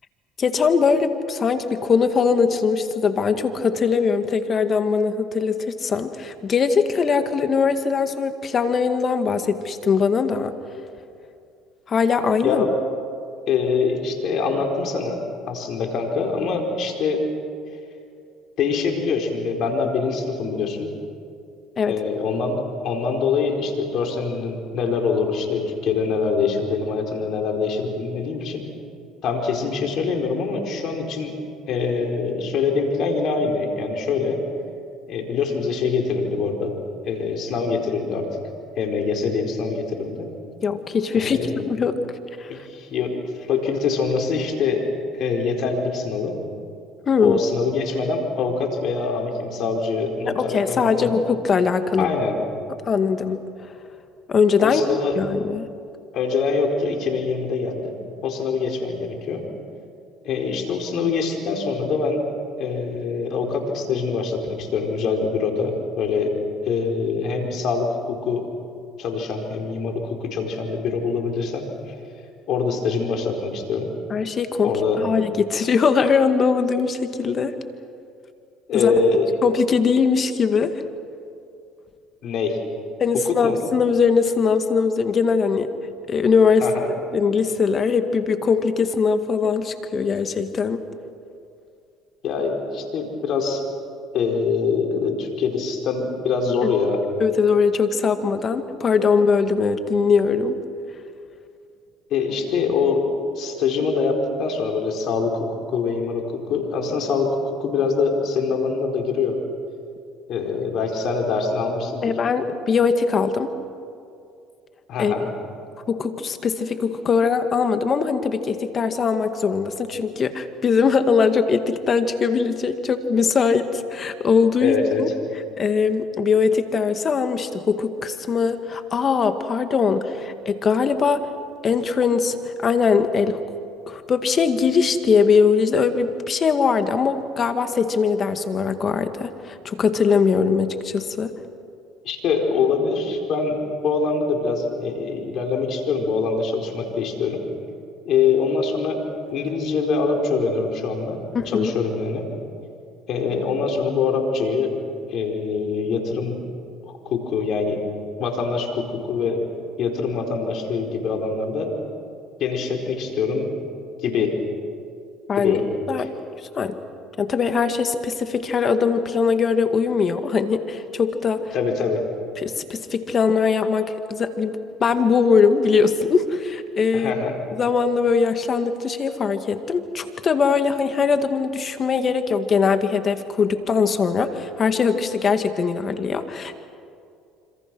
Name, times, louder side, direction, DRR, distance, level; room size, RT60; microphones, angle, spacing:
voice 1, 0.4-10.5 11.9-12.6 21.8-22.0 40.6-42.5 47.1-47.4 50.3-52.2 52.9-53.4 54.3-54.8 55.2-55.7 74.1-77.5 78.7-78.9 79.4-80.8 83.0-85.7 86.1-86.7 87.1-90.8 96.6-96.7 97.2-100.6 112.0-113.5 115.0-115.3 115.9-125.1 125.6-131.3 131.6-133.4 133.9-141.3 151.3-151.7 165.3-165.6 165.9-166.1 166.6-166.8 167.2-171.5 172.4-174.5 174.8-177.2 177.5-186.5, left 5 dB, 40° left, 8 dB, 2.0 m, -21 dB
voice 2, 13.5-17.2 18.6-20.9 21.9-28.7 29.2-31.4 31.7-34.4 35.1-36.7 37.0-38.3 38.8-40.3 41.1-41.6 42.5-44.8 45.1-46.4 47.2-51.1 52.0-52.4 54.6-55.2 56.1-58.0 58.2-59.4 60.2-62.2 62.6-66.4 66.6-68.5 69.0-71.7 72.5-73.9 74.6-75.0 78.7-79.3 82.2-82.6 83.2-83.6 86.6-86.9 92.2-93.6 94.1-97.0 102.1-107.3 107.6-109.4 110.3-112.1 114.9-115.3 124.6-125.0 142.0-147.4 148.0-149.0 149.3-152.3 153.1-154.7 155.1-156.4 156.8-157.8 158.2-159.5 159.8-161.7 162.4-163.5 164.0-164.4 165.4-165.6 166.0-166.1 171.5-172.0 176.9-177.4, left 5 dB, 60° left, 2 dB, 4.7 m, -24 dB
27.0 x 26.0 x 6.3 m, 2.4 s
supercardioid pair, 80°, 0 cm